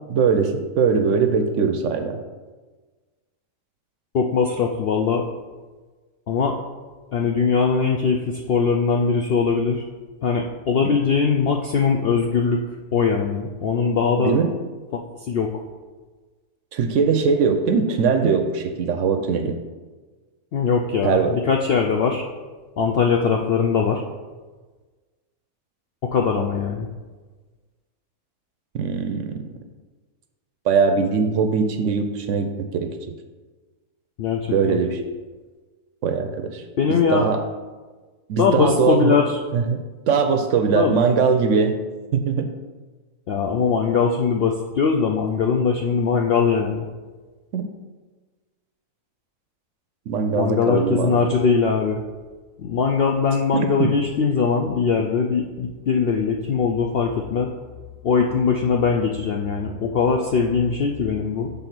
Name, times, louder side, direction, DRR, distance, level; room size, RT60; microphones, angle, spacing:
voice 1, 0.1-2.2 10.8-10.9 14.1-14.5 16.7-19.6 21.0-21.4 28.7-29.4 30.6-33.0 34.5-35.0 36.0-37.4 38.3-39.2 39.5-39.8 40.1-41.8 42.1-42.5 47.5-47.6 50.1-51.3 53.5-54.0, right 5 dB, 65° right, 7 dB, 0.9 m, -21 dB
voice 2, 4.1-5.2 6.3-6.6 7.1-9.8 10.2-12.6 12.9-14.3 15.3-15.5 20.5-22.2 22.8-24.0 26.0-26.9 34.2-34.8 36.8-37.3 38.4-39.4 40.7-40.9 43.3-46.9 50.4-52.0 52.6-57.5 58.0-61.5, left 5 dB, 70° left, 2 dB, 0.5 m, -21 dB
6.9 x 3.5 x 5.9 m, 1.3 s
omnidirectional pair, 1.5 m